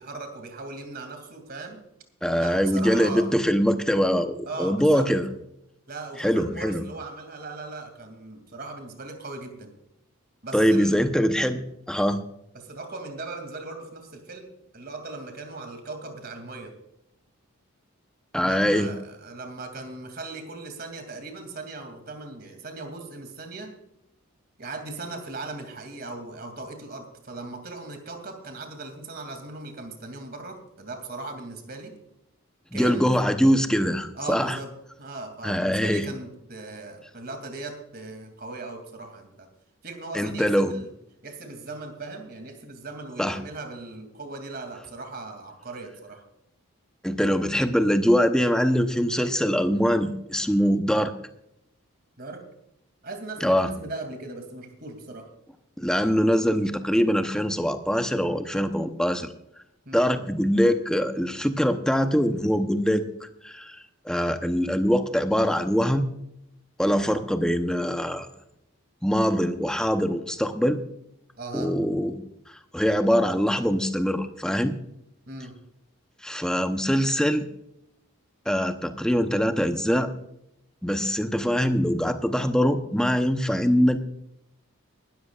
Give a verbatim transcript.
بيتحرك وبيحاول يمنع نفسه، فاهم؟ لا آه وجا بنته في بصراحه، المكتبة. اه موضوع بالظبط. كده. لا حلو وبرفورمانس اللي حلو. هو عملها، لا لا لا كان بصراحه بالنسبه لي قوي جدا. بس طيب إذا أنت ال... بتحب ها. بس الاقوى من ده بقى بالنسبه لي برضه في نفس الفيلم، اللقطه لما كانوا على الكوكب بتاع الميه. أي. لما لما كان مخلي كل ثانيه تقريبا ثانيه وثمان ثانيه وجزء من الثانيه يعدي سنه في العالم الحقيقي او او توقيت الارض. فلما طلعوا من الكوكب كان عدى ثلاثين سنه على زميلهم اللي كان مستنيهم بره. فده بصراحه بالنسبه لي جو لقوه كان، عجوز كده اه صح؟ بالظبط. اه فبالنسبه لي أي. كانت آه، اللقطه ديت آه، قويه قوي بصراحه. انت فكرة ان هو عشان أنت يحسب لو ال... يحسب الزمن، فاهم يعني؟ يحسب الزمن صح. ويعملها بالقوه دي، لا لا بصراحه عبقريه بصراحه. أنت لو بتحب الأجواء دي يا معلم، في مسلسل ألماني اسمه دارك. دارك، عايز ان أنا سمعت الاسم آه. ده قبل كده بس ما شفتوش بصراحه. لأنه نزل تقريبا ألفين وسبعتاشر أو ألفين وتمنتاشر. دارك امم. بيقول لك الفكرة بتاعته إن هو بيقول لك آه ال- الوقت عبارة عن وهم، ولا فرق بين آه ماض وحاضر ومستقبل. اها. و- وهي عبارة عن لحظة مستمرة، فاهم؟ امم. فمسلسل آه تقريبا ثلاثة أجزاء. بس أنت فاهم لو قعدت تحضره ما ينفع إنك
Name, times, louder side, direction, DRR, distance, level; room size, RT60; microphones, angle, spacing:
voice 1, 0.0-1.8 2.4-3.3 4.5-5.1 5.9-9.7 10.4-11.0 12.5-16.7 18.4-23.7 24.6-32.0 32.7-33.1 34.1-34.7 35.0-39.5 39.8-40.9 41.2-46.2 52.2-52.5 53.0-55.3 59.9-60.1 66.8-67.1 71.4-71.7 75.3-75.6, right 3 dB, 45° right, 5 dB, 2.7 m, -38 dB
voice 2, 2.2-5.3 6.2-6.8 10.5-11.6 11.9-12.2 18.3-18.9 32.7-34.6 35.4-36.1 40.1-40.7 43.2-43.4 47.0-51.1 53.4-53.7 55.8-59.3 59.9-66.0 66.8-68.3 69.0-70.8 71.5-72.2 72.5-74.7 76.2-77.4 78.5-80.1 80.8-84.0, equal, 5° left, 7 dB, 0.8 m, -23 dB
19.5 x 13.0 x 2.4 m, 0.80 s
head